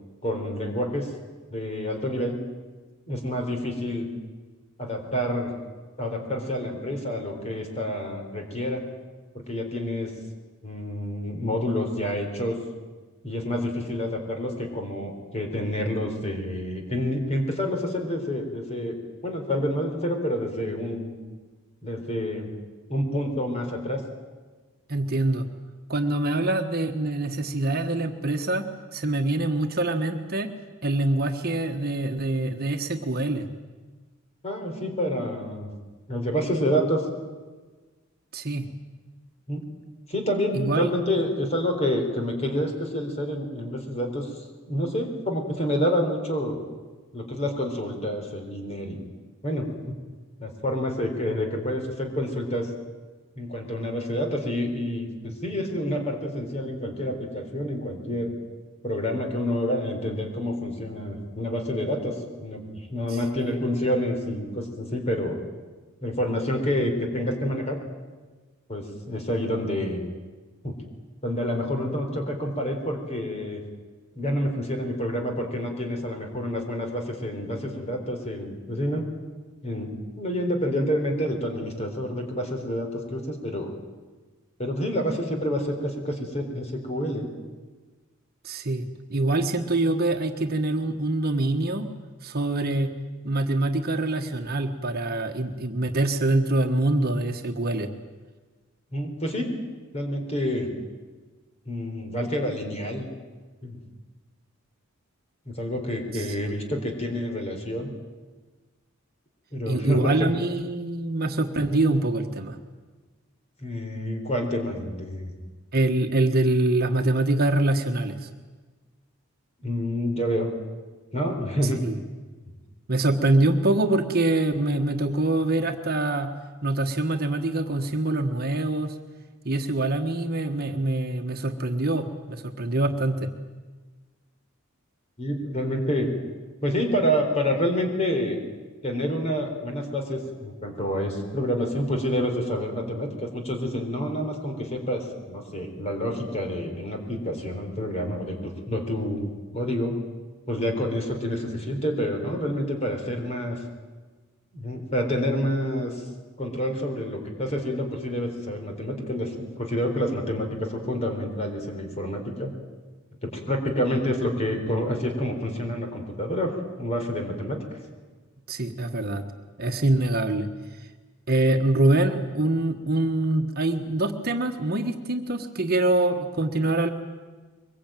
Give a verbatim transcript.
con lenguajes de alto nivel, es más difícil adaptar, adaptarse a la empresa, a lo que ésta requiera, porque ya tienes mmm, módulos ya hechos y es más difícil adaptarlos que como que tenerlos de, en, empezarlos a hacer desde, desde, bueno, tal vez no desde cero, pero desde un, desde un punto más atrás. Entiendo. Cuando me hablas de, de necesidades de la empresa, se me viene mucho a la mente el lenguaje de, de, de S Q L. Ah, sí, para las de bases de datos. Sí. Sí, también Igual. realmente es algo que, que me quería especializar en, en bases de datos. No sé, como que se me daba mucho lo que es las consultas, el I N E R. Bueno, las formas de que, de que puedes hacer consultas en cuanto a una base de datos. Y, y pues sí, es una parte esencial en cualquier aplicación, en cualquier programa que uno haga, entender cómo funciona una base de datos. No, nada más tiene funciones y cosas así, pero la información que, que tengas que manejar, pues es ahí donde, donde a lo mejor uno choca con pared porque ya no me funciona mi programa porque no tienes a lo mejor unas buenas bases en bases de datos, en, pues sí, ¿no? En, no, ya independientemente de tu administrador de bases de datos que uses, pero, pero sí, la base siempre va a ser casi casi S Q L. Sí, igual siento yo que hay que tener un, un dominio sobre matemática relacional para in- in- meterse dentro del mundo de S Q L. Mm, Pues sí, realmente mm, álgebra lineal es algo que, que he visto que tiene relación, pero I- Igual a realmente, mí me ha sorprendido un poco el tema. eh, ¿cuál tema? De- El, el de las matemáticas relacionales. mm, ya veo, ¿no? Sí. Me sorprendió un poco porque me, me tocó ver hasta notación matemática con símbolos nuevos y eso igual a mí me, me, me, me sorprendió, me sorprendió bastante. Y realmente, pues sí, para, para realmente tener una, buenas bases en cuanto a eso, programación, pues sí debes de saber matemáticas. Muchos dicen, no, nada más con que sepas, no sé, la lógica de, de una aplicación, un programa o de tu, o tu código, pues ya con eso tienes suficiente, pero no, realmente para hacer más, mm, para tener más control sobre lo que estás haciendo, pues sí debes de saber matemáticas. Las- considero que las matemáticas son fundamentales en la informática que pues, prácticamente es lo que, co- así es como funciona una computadora, una base de matemáticas. Sí, es verdad, es innegable. Eh, Rubén, un, un- hay dos temas muy distintos que quiero continuar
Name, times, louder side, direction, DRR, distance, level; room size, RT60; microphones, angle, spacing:
voice 1, 0.2-1.1 1.5-2.4 3.1-4.1 4.8-5.5 6.0-8.8 9.3-10.1 10.6-12.6 13.2-18.9 19.2-21.1 21.8-22.5 22.9-24.0 34.4-35.7 36.1-37.1 39.5-39.6 40.1-44.3 44.7-46.6 47.1-49.1 49.4-49.7 50.4-52.7 53.4-58.3 58.8-62.6 62.9-65.4 66.0-67.8 68.7-70.0 70.6-70.7 71.2-73.6 74.2-79.0 79.6-83.7 84.6-87.3 98.9-99.5 99.9-100.7 101.7-103.1 103.6-103.8 105.5-107.9 109.5-110.3 113.6-115.3 119.6-120.5 121.1-121.8 135.2-136.1 136.6-138.4 138.8-149.9 150.5-153.6 154.5-156.0 156.4-162.5 163.2-167.8, equal, 30° left, 3 dB, 4.0 m, -28 dB
voice 2, 24.9-25.4 25.9-28.7 28.9-30.5 30.8-33.5 38.3-38.7 40.5-40.9 88.4-91.9 92.2-92.9 93.2-97.9 106.1-106.6 109.7-112.6 115.7-118.3 121.8-122.0 122.9-126.3 126.6-128.9 129.4-133.3 168.5-169.2 169.6-170.5 171.3-176.9, right 2 dB, 45° right, 5 dB, 1.4 m, -24 dB
23.5 x 22.0 x 9.1 m, 1.3 s
head